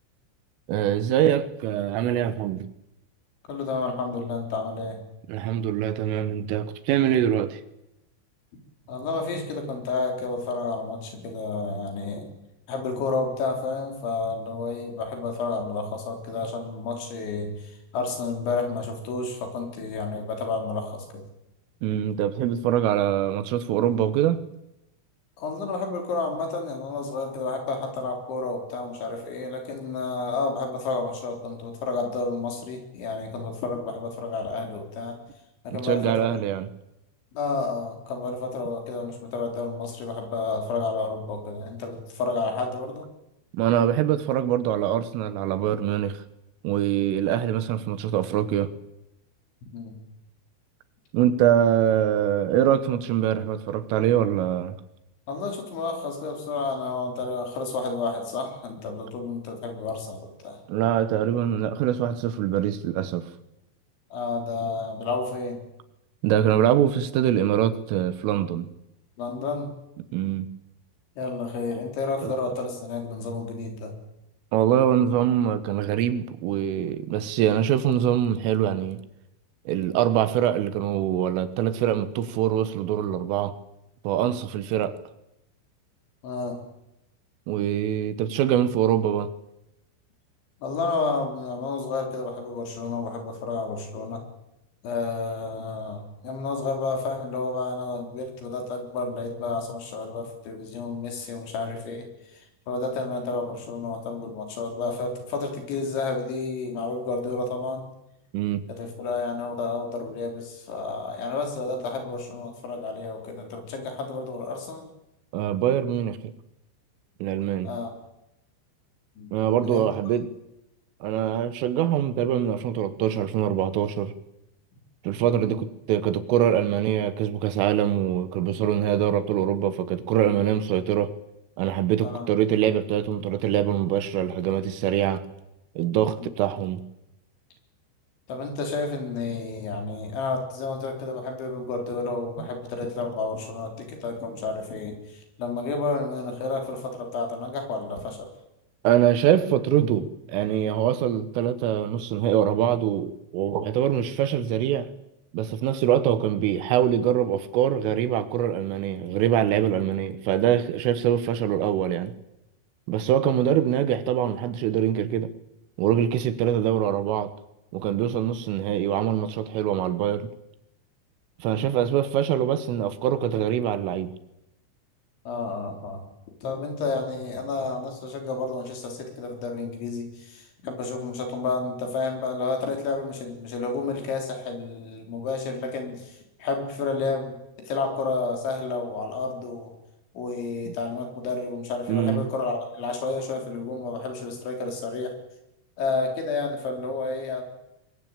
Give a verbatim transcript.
آه، ازيك، آه، عامل ايه يا محمد؟ كله تمام الحمد لله. انت عامل ايه؟ الحمد لله تمام. انت كنت بتعمل ايه دلوقتي؟ والله ما فيش كده، كنت قاعد كده بتفرج على ماتش كده يعني. بحب الكورة وبتاع فاهم، فاللي هو ايه بحب اتفرج على الملخصات كده عشان ماتش ارسنال امبارح ما شفتوش، فكنت يعني بتابع الملخص كده. مم، انت بتحب تتفرج على ماتشات في اوروبا وكده؟ والله انا بحب الكورة عامة، يعني وانا صغير كده بحب حتى العب كورة وبتاع ومش عارف ايه، لكن اه آه، بحب اتفرج على ماتشات. كنت بتفرج على الدوري المصري، يعني كنت بتفرج بحب اتفرج على الاهلي وبتاع. لكن بقالي بتشجع الاهلي فترة يعني؟ اه اه كان بقالي فترة كده مش متابع الدوري المصري، بحب اتفرج على اوروبا وكده. انت بتتفرج على حد برضه؟ ما انا بحب اتفرج برضو على ارسنال، على بايرن ميونخ والاهلي مثلا في ماتشات افريقيا. مم. وانت آه، ايه رايك في ماتش امبارح بقى، اتفرجت عليه ولا؟ والله شفت ملخص كده بسرعة. انا تقريبا خلص واحد واحد صح؟ انت بتقول انت بتحب ارسنال وبتاع. لا تقريبا، لا، خلص واحد صفر لباريس للاسف. اه ده بيلعبوا فين؟ ده كانوا بيلعبوا في استاد الامارات، آه، في لندن. لندن. مم. يلا خير. انت ايه رايك في دوري ابطال السنة دي بنظامه الجديد ده؟ والله هو النظام كان غريب و... بس انا شايفه نظام حلو يعني. الأربع فرق اللي كانوا، ولا الثلاث فرق من التوب فور وصلوا دور الأربعة، فهو أنصف الفرق. اه وأنت بتشجع مين في أوروبا بقى؟ والله انا من وانا صغير كده بحب برشلونة وبحب اتفرج على برشلونة. آه يعني من وأنا صغير بقى فاهم، اللي هو بقى أنا كبرت بدأت أكبر، لقيت بقى عصام الشوالي بقى في التلفزيون ميسي ومش عارف إيه. فبدأت إن أنا أتابع برشلونة وأهتم بالماتشات بقى. فت- فترة الجيل الذهبي دي مع بيب جوارديولا طبعا مم. كانت الفرقة يعني واخدة أخضر واليابس. ف يعني بس بدأت أحب برشلونة وأتفرج عليها وكده. أنت بتشجع حد برضه غير أرسنال؟ آه بايرن ميونخ الألماني. آه. أنا برضو الإنتر. حبيت. أنا هشجعهم تقريبا من ألفين وتلتاشر ألفين وأربعتاشر. في الفترة دي مم. كنت كانت الكرة الألمانية كسبوا كأس عالم وكانوا بيوصلوا نهائي دوري أبطال أوروبا، فكانت الكرة الألمانية مسيطرة. أنا حبيت آه. طريقة اللعب بتاعتهم، طريقة اللعب المباشرة، الهجمات السريعة، الضغط بتاعهم. طب انت شايف ان يعني انا زي ما قلت لك كده بحب بيب جوارديولا وبحب طريقه لعب مع برشلونه التيكي تاكا ومش عارف ايه. لما جه بايرن ميونخ ايه رايك في الفتره بتاعته، نجح ولا فشل؟ انا شايف فترته يعني هو وصل ثلاثة نص نهائي ورا بعض و- ويعتبر مش فشل ذريع. بس في نفس الوقت هو كان بيحاول يجرب افكار غريبة على الكرة الألمانية، غريبة على اللعيبة الألمانية، فده شايف سبب فشله الأول يعني. بس هو كان مدرب ناجح طبعا، محدش يقدر ينكر كده. وراجل كسب ثلاثة دوري ورا بعض، وكان بيوصل نص النهائي وعمل ماتشات حلوة مع البايرن. فأنا شايف أسباب فشله بس إن أفكاره كانت غريبة على اللعيبة. اه اه اه طب انت يعني انا نفسي بشجع برضه مانشستر سيتي كده في الدوري الانجليزي. بحب اشوف ماتشاتهم بقى، انت فاهم بقى اللي هو طريقه لعب مش ال- مش الهجوم الكاسح المباشر، لكن بحب الفرقه اللي هي بتلعب كره سهله وعلى الارض و... وتعليمات مدرب ومش عارف ايه. بحب امم. الكره الع- العشوائيه شويه في الهجوم، ما بحبش الاسترايكر السريع. آه كده يعني، فاللي هو ايه يعني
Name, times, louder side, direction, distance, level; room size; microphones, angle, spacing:
voice 1, 0.7-2.7 5.3-7.6 21.8-24.4 35.7-36.7 43.5-46.2 46.6-48.7 51.1-54.8 60.7-63.3 66.2-68.7 70.1-70.5 72.2-72.3 74.5-79.0 79.7-83.6 84.1-85.0 87.5-89.3 108.3-108.7 115.3-116.3 117.2-117.7 119.3-120.3 121.0-124.1 125.1-131.1 131.6-135.2 135.8-136.8 142.4-142.5 148.9-154.9 155.3-162.1 162.9-165.3 165.8-167.3 167.7-170.3 171.4-174.1 190.7-190.8 191.9-192.3, right 10 dB, 90° right, 3.8 m, -24 dB
voice 2, 3.5-5.0 8.9-12.2 12.7-21.2 25.4-35.2 35.7-36.4 37.3-43.1 49.7-50.0 55.3-60.6 64.1-65.6 69.2-69.7 71.2-73.9 86.2-86.6 90.6-94.2 94.8-107.9 108.7-114.9 117.7-117.9 119.2-119.3 119.6-119.9 125.4-125.6 132.0-132.3 136.2-136.3 138.3-148.3 163.5-163.6 171.5-171.7 175.3-176.0 176.4-189.7 190.1-195.1 195.8-197.4, left 3 dB, 70° left, 6.0 m, -30 dB
22.5 x 22.0 x 8.9 m
omnidirectional pair, 5.6 m